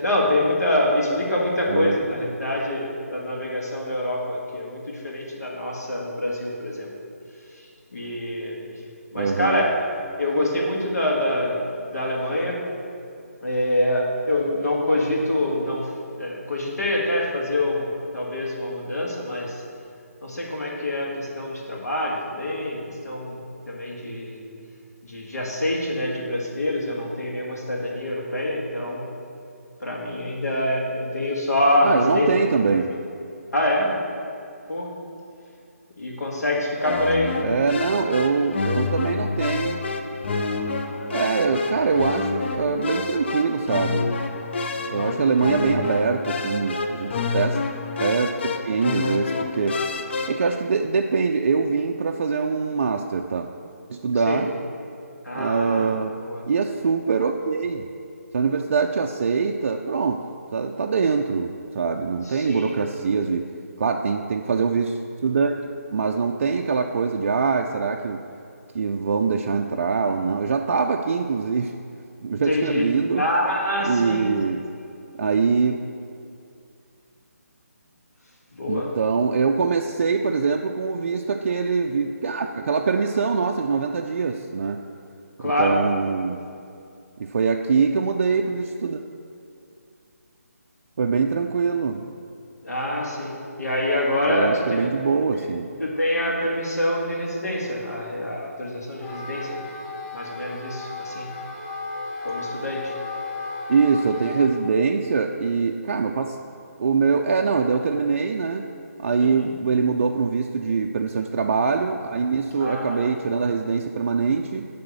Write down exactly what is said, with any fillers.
Não, tem muita explica muita coisa, na realidade, da navegação da Europa, que é muito diferente da nossa no Brasil, por exemplo. E, mas, cara, eu gostei muito da, da, da Alemanha. É, eu não cogito, não, é, cogitei até fazer um, talvez uma mudança, mas não sei como é que é a questão de trabalho também, questão também de, de, de aceite, né, de brasileiros. Eu não tenho nenhuma cidadania europeia, então para mim ainda eu tenho só... Ah, eu não tenho também. Ah, é? Pô. E consegue ficar por aí? É, não, eu, eu também não tenho. É, cara, eu acho é, bem tranquilo, sabe? Eu acho a Alemanha bem aberta, assim, a gente testa, é, surpreende às vezes, porque... É que eu acho que de, depende, eu vim para fazer um master, tá? Estudar, ah, uh, e é super ok. Se a universidade te aceita, pronto, tá, tá dentro, sabe? Não tem Sim. burocracias de... Claro, tem, tem que fazer o visto estudante, mas não tem aquela coisa de, ah, será que, que vão deixar entrar ou não? Eu já estava aqui, inclusive, eu já Entendi. tinha vindo. Ah, e sim. Aí... Boa. Então, eu comecei, por exemplo, com o visto aquele, ah, aquela permissão nossa de noventa dias, né? Claro. Então, e foi aqui que eu mudei para o visto estudante. Foi bem tranquilo. Ah, sim. E aí agora... Eu acho que é bem de boa, assim. Tu tem a permissão de residência, a, a autorização de residência, mais ou menos isso, assim, como estudante. Isso, eu tenho residência e, cara, eu passo, o meu... É, não, eu terminei, né? Aí ele mudou para um visto de permissão de trabalho, aí nisso eu acabei tirando a residência permanente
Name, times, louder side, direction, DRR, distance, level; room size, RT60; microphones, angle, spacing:
voice 1, 0.0-6.9 7.5-8.6 9.1-9.6 10.2-12.6 13.4-15.9 16.2-19.6 20.2-24.4 25.0-29.1 29.8-32.3 32.9-33.0 33.5-34.0 34.7-34.9 36.0-37.4 40.8-41.1 44.9-45.3 54.3-54.4 55.2-55.9 56.2-56.4 62.3-62.8 72.3-72.8 73.2-74.3 78.5-78.9 85.4-85.8 92.6-94.6 95.3-95.5 95.8-99.6 100.1-101.3 102.2-103.0 109.2-109.5 112.6-113.1, left 1 dB, 80° left, -3 dB, 2.1 m, -25 dB
voice 2, 9.2-9.6 31.8-32.9 37.4-39.8 41.1-44.1 44.9-47.6 48.0-49.8 50.3-53.5 53.9-54.5 55.3-56.1 56.5-57.9 58.3-60.2 60.5-63.5 63.8-65.5 65.9-68.2 68.7-71.7 72.2-73.2 73.8-74.6 75.2-75.8 78.7-84.8 85.4-86.4 87.2-89.0 91.0-92.1 94.2-95.7 103.7-106.4 106.8-108.7 109.0-114.7, right 5 dB, 45° right, 2 dB, 0.4 m, -23 dB
sound 1, 36.8-50.5, left 4 dB, 45° left, 0.5 m, -28 dB
Wind instrument woodwind instrument, 98.9-104.6, left 3 dB, 25° left, 1.7 m, -35 dB
9.6 x 3.5 x 6.6 m, 2.5 s
figure-of-eight pair, 155°, 9 cm